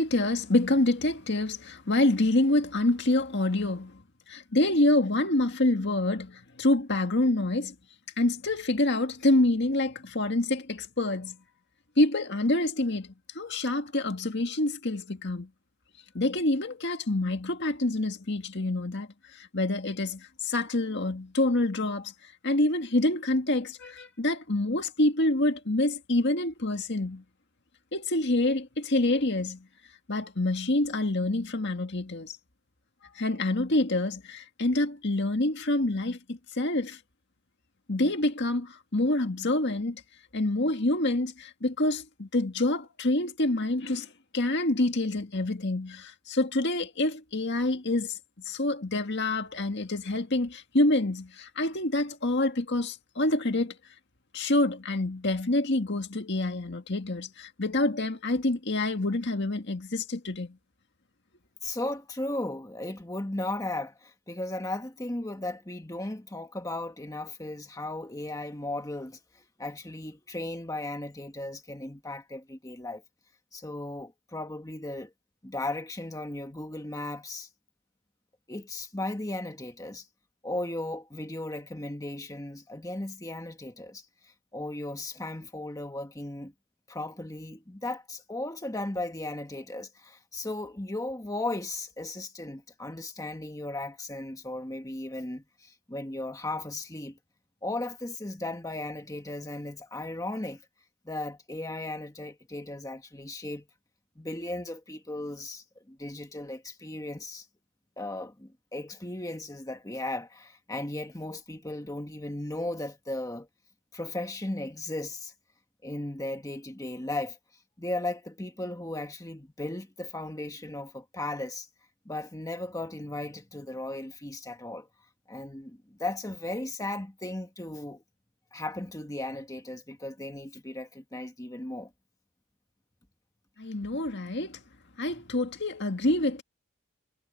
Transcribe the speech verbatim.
Writers become detectives while dealing with unclear audio. They'll hear one muffled word through background noise and still figure out the meaning like forensic experts. People underestimate how sharp their observation skills become. They can even catch micro patterns in a speech, do you know that? Whether it is subtle or tonal drops, and even hidden context that most people would miss even in person. It's, hilar- it's hilarious, but machines are learning from annotators, and annotators end up learning from life itself. They become more observant and more humans because the job trains their mind to scan details and everything. So today, if AI is so developed and it is helping humans, I think that's all because all the credit should and definitely goes to AI annotators. Without them, I think AI wouldn't have even existed today. So true. It would not have. Because another thing with- that we don't talk about enough is how A I models, actually trained by annotators, can impact everyday life. So, probably the directions on your Google Maps, it's by the annotators. Or your video recommendations, again, it's the annotators. Or your spam folder working properly, that's also done by the annotators. So your voice assistant understanding your accents, or maybe even when you're half asleep, all of this is done by annotators. And it's ironic that A I annotators actually shape billions of people's digital experience uh, experiences that we have, and yet most people don't even know that the profession exists in their day-to-day life. They are like the people who actually built the foundation of a palace but never got invited to the royal feast at all. And that's a very sad thing to happen to the annotators, because they need to be recognized even more. I know, right? I totally agree with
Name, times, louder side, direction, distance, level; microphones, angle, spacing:
voice 1, 0.0-4.0 4.3-7.7 8.2-11.4 12.0-15.5 16.1-22.1 22.4-27.2 27.9-29.7 30.1-32.3 33.2-37.0 37.9-40.0 40.3-48.2 48.5-53.7 54.3-60.6 133.6-134.6 135.0-136.4, left 2 dB, 55° left, 1.9 m, -27 dB
voice 2, 61.6-73.0 73.5-75.1 75.4-77.5 78.5-80.1 80.4-86.5 86.9-97.2 97.6-100.6 101.0-103.6 104.2-107.5 108.0-113.5 113.9-115.3 115.8-117.4 117.8-121.7 122.0-124.9 125.3-128.0 128.5-131.9, left 2 dB, 15° left, 1.4 m, -36 dB
head